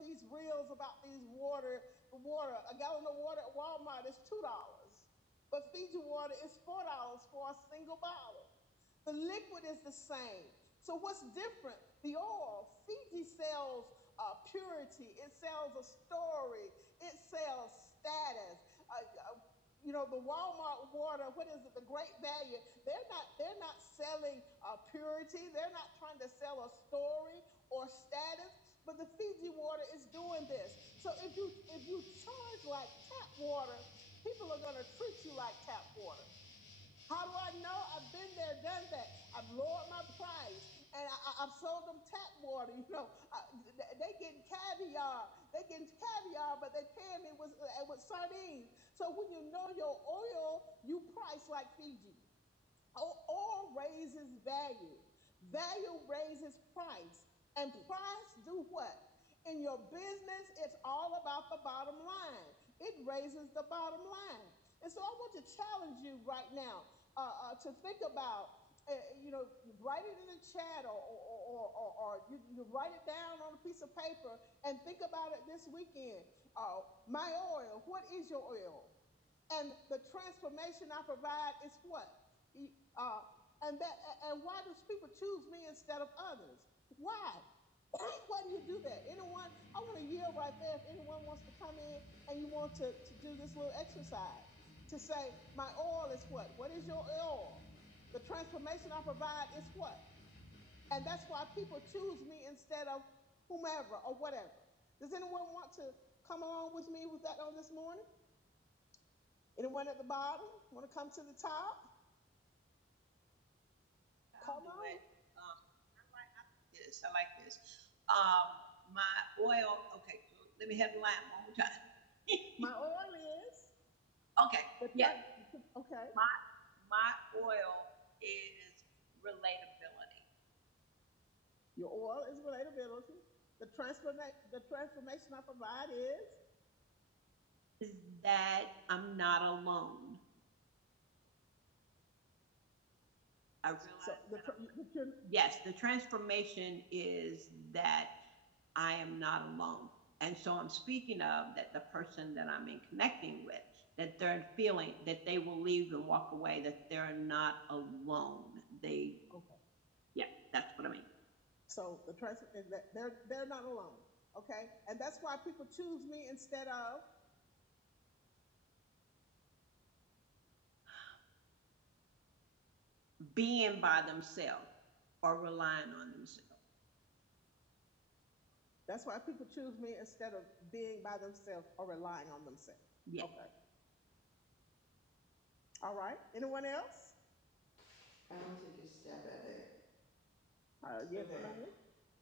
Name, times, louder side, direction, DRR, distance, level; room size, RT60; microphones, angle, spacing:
voice 1, 0.0-1.8 2.1-4.9 5.5-8.5 9.1-10.5 10.8-13.8 14.2-19.4 19.8-27.4 27.7-28.5 28.9-30.7 31.0-33.8 34.2-36.3 37.1-52.1 52.9-57.1 57.6-59.0 59.4-62.5 62.8-64.5 64.8-66.8 67.2-68.5 68.9-74.4 74.6-76.2 76.5-78.9 79.5-82.1 82.5-83.2 83.6-86.6 87.0-87.4 87.9-92.0 92.3-94.5 94.9-97.6 98.1-100.0 100.9-103.0 103.5-104.5 105.0-105.9 106.2-108.0 109.6-111.8 114.4-115.0 122.6-123.5 125.0-125.1 125.5-126.1 131.8-133.2 133.6-136.3 144.0-145.1 159.3-159.6 161.7-164.0 164.3-167.0 178.9-182.8 183.2-183.5 185.8-186.9 190.8-191.7, left 2 dB, 15° left, 10 dB, 0.4 m, -46 dB
sound 1, 30.1-40.8, left 2 dB, 90° left, 1.6 m, -59 dB
sound 2, 88.5-102.2, equal, 65° left, 2.5 m, -58 dB
voice 2, 116.7-118.5 118.9-120.2 120.6-121.8 122.3-122.4 124.4-124.7 124.9-125.1 126.1-126.4 126.8-127.8 128.2-128.7 129.2-130.1 137.8-140.2 143.6-144.2 145.2-148.1 148.8-149.9 150.2-153.6 154.0-159.2 160.2-161.0 170.9-171.2 173.2-174.7 175.2-176.4 183.1-183.2, right 6 dB, 70° right, 12 dB, 0.4 m, -38 dB
voice 3, 187.8-189.6 191.1-191.5, left 1 dB, 40° left, -3 dB, 1.4 m, -52 dB
18.5 x 7.5 x 2.2 m, 1.0 s
head